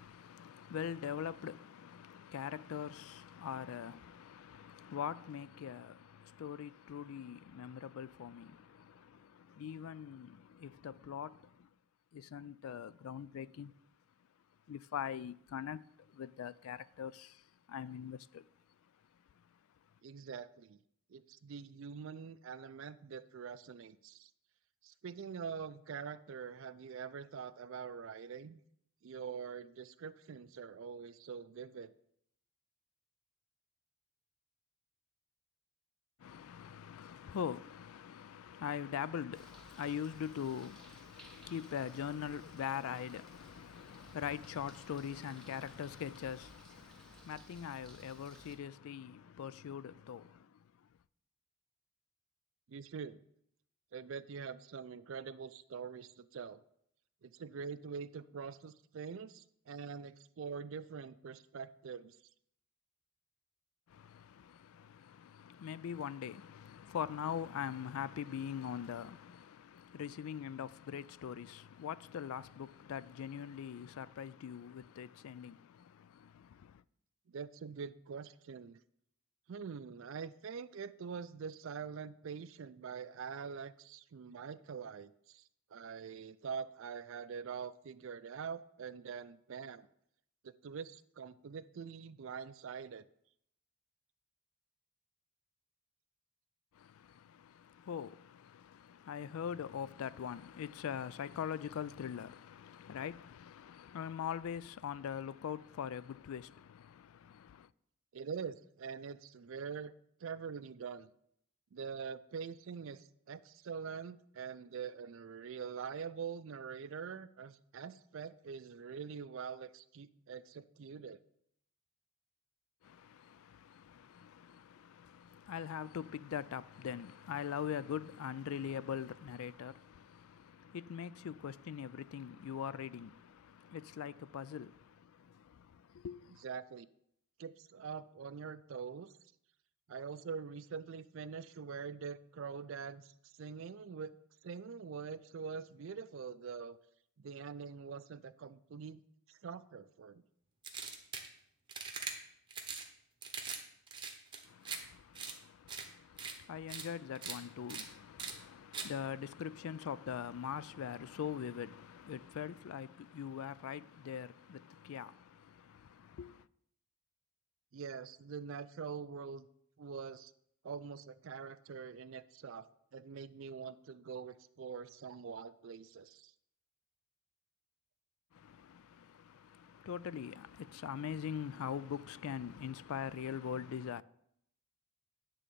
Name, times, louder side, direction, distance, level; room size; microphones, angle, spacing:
voice 1, 0.0-11.7 12.1-13.7 14.7-18.5 19.4-19.5 36.2-50.9 63.9-76.8 96.7-107.7 122.8-136.4 154.4-166.5 178.3-184.0, left 8 dB, 75° left, 0.3 m, -43 dB
voice 2, 20.0-20.8 21.1-24.3 24.8-28.6 29.0-31.9 52.7-53.2 53.9-56.6 57.2-62.2 77.3-78.8 79.5-85.4 85.7-89.9 90.4-93.0 108.1-109.9 110.2-111.1 111.7-121.2 136.4-136.9 137.4-139.1 139.9-144.1 144.4-146.8 147.2-149.0 149.3-150.2 167.7-169.5 169.8-170.3 170.6-172.6 172.9-176.3, right 6 dB, 65° right, 0.4 m, -44 dB
Bird, 39.3-48.5, right 1 dB, 5° left, 1.0 m, -59 dB
sound 1, 150.6-151.3 151.7-152.1 152.5-152.9 153.2-153.6 153.9-154.8 155.2-155.3 155.7-155.9 156.2-156.3 156.7-156.9 157.2-157.4 157.7-157.8 158.2-158.3 158.7-158.9, right 5 dB, 20° right, 0.9 m, -41 dB
10.0 x 3.7 x 6.8 m
head